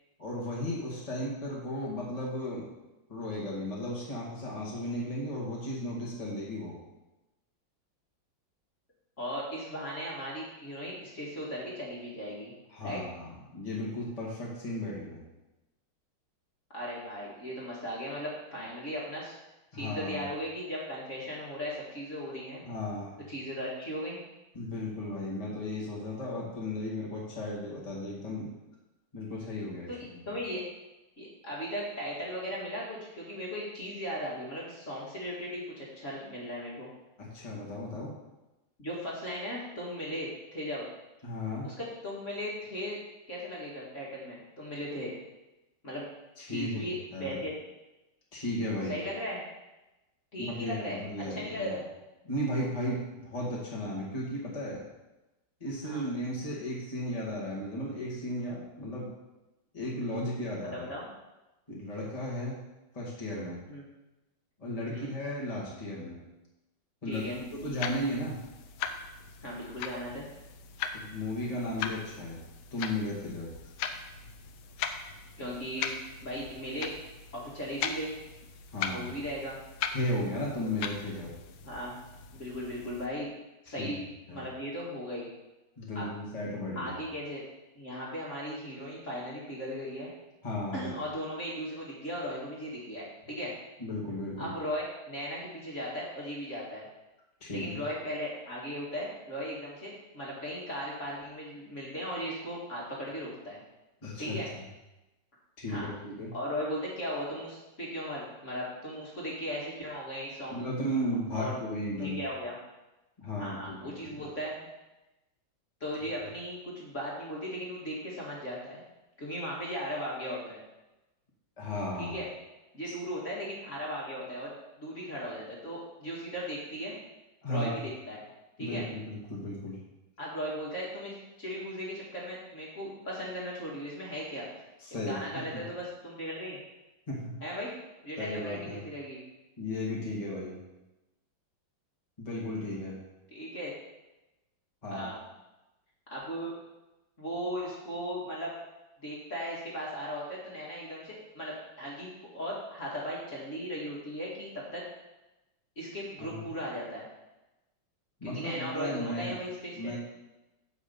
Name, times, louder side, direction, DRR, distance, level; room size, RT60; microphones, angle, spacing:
voice 1, 0.2-2.7 3.1-6.8 12.7-15.2 19.7-20.2 22.6-23.1 24.5-28.5 29.1-30.4 37.2-38.2 41.2-41.7 46.4-47.4 48.3-49.0 50.4-51.8 52.2-54.8 55.6-59.1 59.7-60.9 61.7-62.6 62.9-63.6 64.6-66.2 67.0-68.4 70.9-72.4 72.7-73.5 78.7-79.1 79.9-81.3 83.8-84.0 84.3-84.5 85.8-87.0 90.4-90.8 93.8-94.5 97.4-97.8 104.0-104.6 105.6-106.3 110.5-112.2 113.2-113.9 114.2-114.3 121.6-122.1 122.9-123.0 127.4-127.8 128.6-129.8 134.8-135.6 137.1-137.4 138.2-138.8 139.6-140.6 142.2-143.0 144.8-145.1 156.2-156.4 158.2-159.4 159.7-160.0, left 1 dB, 20° left, -5 dB, 1.9 m, -35 dB
voice 2, 9.2-12.5 12.8-13.0 16.7-19.4 19.7-22.6 23.3-24.2 29.9-30.6 31.2-36.9 38.8-40.9 41.6-43.0 43.3-45.1 45.8-46.1 46.5-47.5 48.9-49.4 50.3-51.0 51.3-51.8 55.8-56.0 60.7-61.1 63.7-63.9 64.9-65.1 67.1-67.4 69.4-70.3 75.4-75.9 76.2-76.9 77.3-78.1 78.9-79.6 81.6-82.0 82.3-83.3 83.6-84.0 84.3-85.3 86.0-86.1 86.8-87.4 87.7-90.1 90.7-93.5 94.4-96.8 97.5-103.6 104.2-104.5 105.7-105.9 106.3-110.6 111.3-111.6 112.0-112.5 113.4-114.6 115.8-118.8 119.2-120.6 122.0-122.3 122.7-124.5 124.8-126.9 127.5-128.2 128.6-128.9 130.2-134.5 135.0-136.6 137.4-137.7 138.0-139.2 143.3-143.7 144.9-145.2 146.1-146.5 147.2-148.5 149.0-154.8 155.8-157.1 158.2-159.9, equal, 40° left, -5 dB, 2.2 m, -37 dB
sound 1, 67.1-83.1, left 7 dB, 85° left, 1.5 m, -40 dB
9.7 x 4.3 x 6.9 m, 1.0 s
omnidirectional pair, 2.1 m